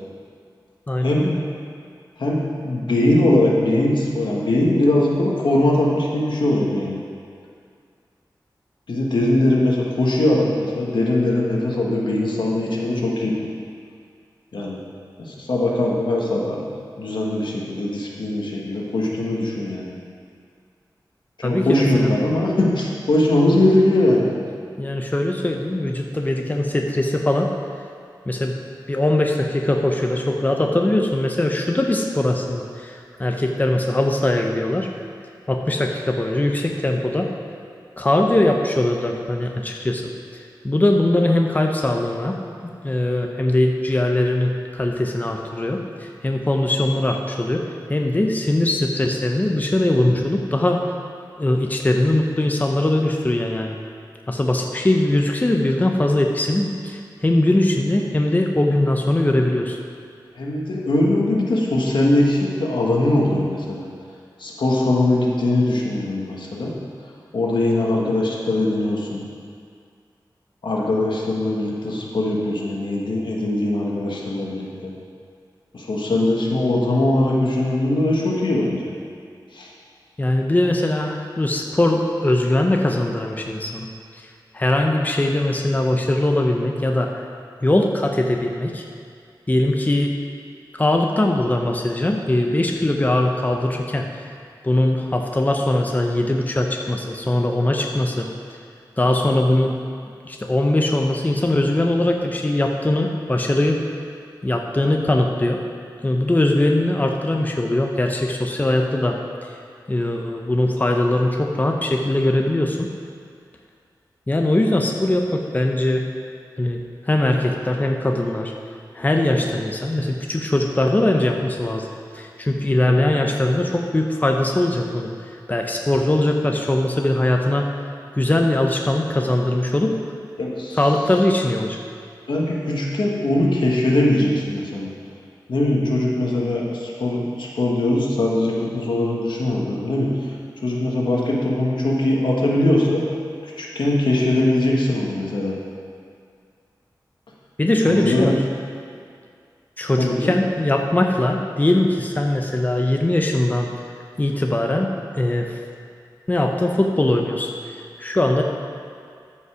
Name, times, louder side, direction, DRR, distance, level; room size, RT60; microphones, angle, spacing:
voice 1, 0.9-1.4 21.4-22.1 24.8-27.5 28.3-28.6 28.9-34.9 35.5-37.3 38.0-40.1 40.6-42.4 42.6-50.9 51.4-53.8 54.3-59.8 80.2-83.9 84.5-87.2 87.6-88.8 89.5-90.1 90.8-94.1 94.6-98.3 99.0-99.8 100.3-103.8 104.4-105.6 106.0-109.2 109.9-112.9 114.3-116.1 116.6-118.5 118.9-121.9 122.1-127.6 128.1-130.0 130.8-131.8 147.6-148.3 149.8-153.7 154.2-154.9 155.2-155.6 156.3-158.4, left 1 dB, 20° left, 2 dB, 0.7 m, -21 dB
voice 2, 2.2-7.0 8.9-13.5 14.5-14.8 15.2-16.6 17.0-19.9 21.4-24.4 60.4-63.9 64.4-66.7 67.3-69.2 70.6-74.9 75.7-78.9 79.5-79.7 123.2-123.3 130.4-130.8 132.3-134.9 135.5-140.1 140.6-143.0 143.4-145.6 147.8-148.3 150.0-150.3, left 1 dB, 80° left, -3 dB, 1.5 m, -21 dB
13.0 x 5.5 x 4.9 m, 2.2 s
wide cardioid pair, 95°, 8 cm